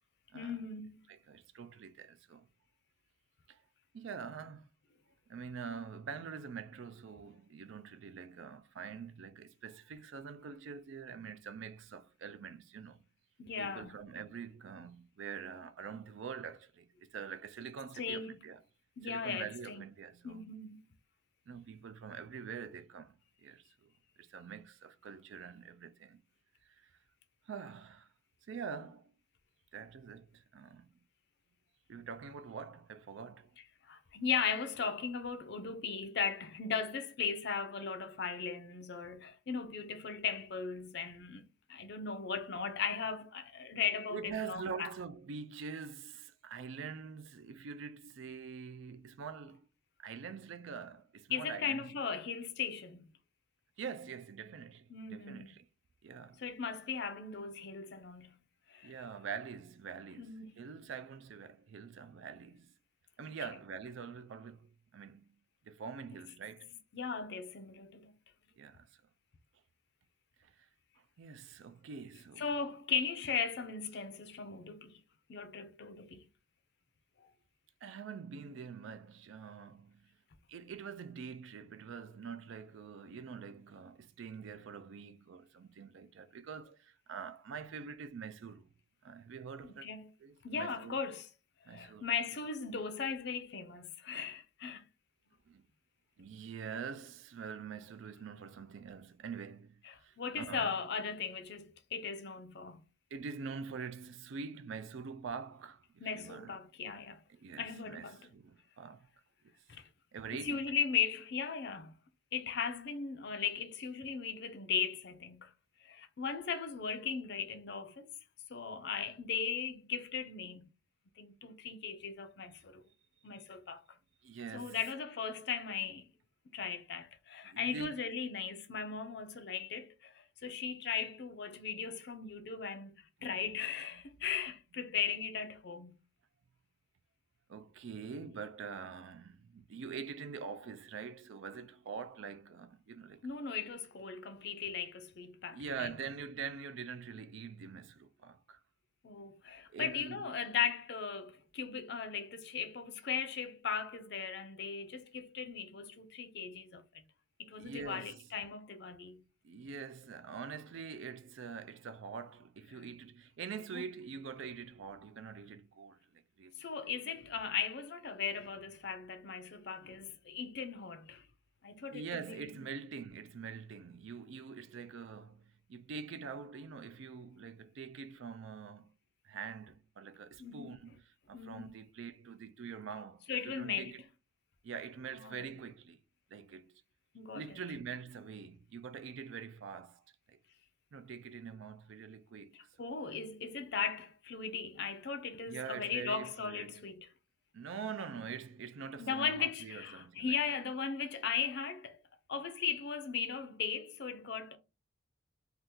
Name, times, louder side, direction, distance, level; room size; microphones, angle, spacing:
voice 1, 0.3-1.0 13.4-14.0 18.0-18.5 19.0-19.8 20.2-20.8 33.9-44.9 51.3-53.1 54.9-55.5 56.4-58.4 58.7-58.9 60.2-60.6 66.9-68.1 72.4-75.0 75.3-76.3 89.6-90.1 90.4-91.3 91.7-94.9 99.8-102.8 106.0-107.2 107.6-108.2 109.7-109.9 110.3-111.9 112.3-115.5 115.8-118.1 118.5-120.7 121.2-122.8 123.2-123.8 124.5-126.1 126.5-132.9 133.2-136.0 143.2-145.9 149.0-156.8 157.4-159.2 163.7-163.8 166.6-171.2 171.6-172.6 180.4-180.8 181.3-181.7 183.3-183.9 185.1-185.4 187.1-187.6 192.8-197.1 199.0-202.0 202.3-204.6, left 6 dB, 55° left, 0.5 m, -37 dB
voice 2, 1.1-2.5 3.5-3.6 3.9-4.7 5.3-13.0 13.6-18.6 19.0-20.5 21.5-23.9 24.2-26.2 26.7-26.9 27.5-28.1 28.5-29.1 29.7-30.9 31.9-33.6 44.1-49.6 50.0-52.0 53.8-55.7 56.0-56.4 58.8-62.7 63.2-65.3 65.7-66.7 68.6-68.9 70.4-70.7 71.2-72.5 77.8-80.1 80.5-88.7 89.0-89.9 90.2-91.0 91.7-92.1 95.5-95.6 96.2-100.8 103.1-106.6 107.3-109.1 110.1-110.7 124.2-124.8 127.4-128.0 133.3-133.4 137.5-143.3 145.5-148.6 149.7-150.4 157.6-158.3 159.4-166.6 171.9-178.9 179.2-184.0 184.6-186.0 186.3-186.7 187.3-190.0 190.3-190.4 190.9-192.9 195.5-196.9 197.5-200.4, right 6 dB, 75° right, 0.4 m, -45 dB
2.7 x 2.4 x 3.6 m
head